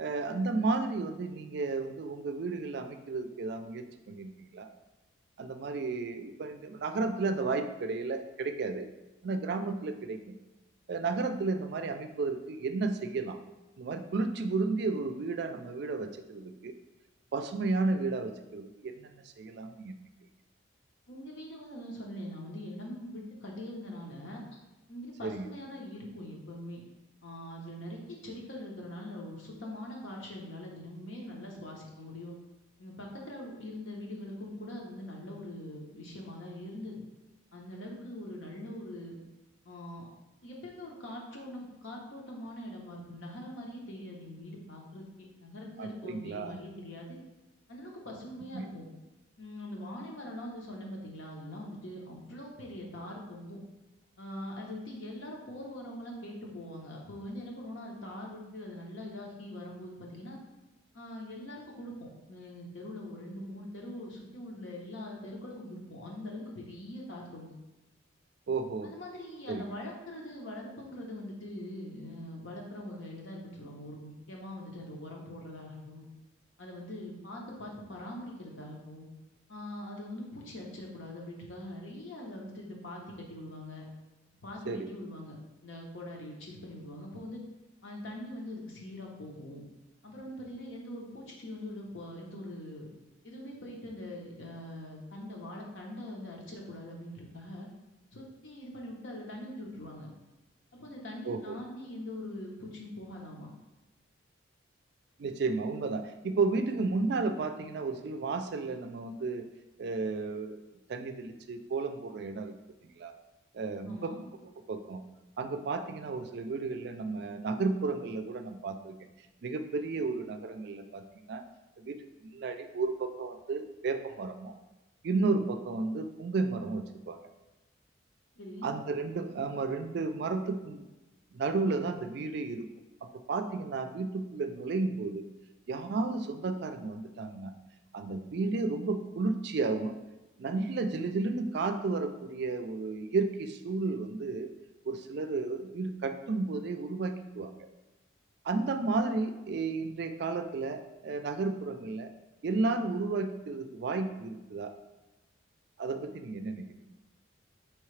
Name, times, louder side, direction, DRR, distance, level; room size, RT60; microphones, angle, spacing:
voice 1, 0.0-4.7 5.4-8.9 9.2-10.2 10.9-13.4 13.8-16.7 17.3-19.9 25.2-25.5 45.8-46.6 48.5-48.6 68.5-68.9 69.5-69.6 84.7-84.9 101.2-101.6 105.2-109.4 109.8-110.6 110.9-112.6 112.8-113.1 113.5-114.1 114.7-115.0 115.4-119.0 119.4-121.4 121.8-122.0 122.2-124.6 125.0-127.2 128.6-130.9 131.3-132.7 133.0-135.2 135.7-137.5 137.9-139.9 140.4-144.5 144.9-147.5 148.4-152.1 152.4-154.7 155.8-156.7, right 3 dB, 55° right, 8 dB, 0.3 m, -33 dB
voice 2, 21.1-24.4 24.9-26.8 27.2-32.4 32.8-37.0 37.5-39.1 39.6-40.1 40.4-45.1 45.4-47.2 47.7-48.9 49.4-53.6 54.2-60.4 60.9-67.5 68.8-76.1 76.6-79.1 79.5-83.9 84.4-85.4 85.6-87.4 87.8-89.6 90.0-92.9 93.2-97.7 98.1-100.1 100.7-103.5 113.9-114.2 128.4-128.7, left 1 dB, 70° left, -1 dB, 0.9 m, -43 dB
4.6 x 3.1 x 3.2 m, 1.0 s
head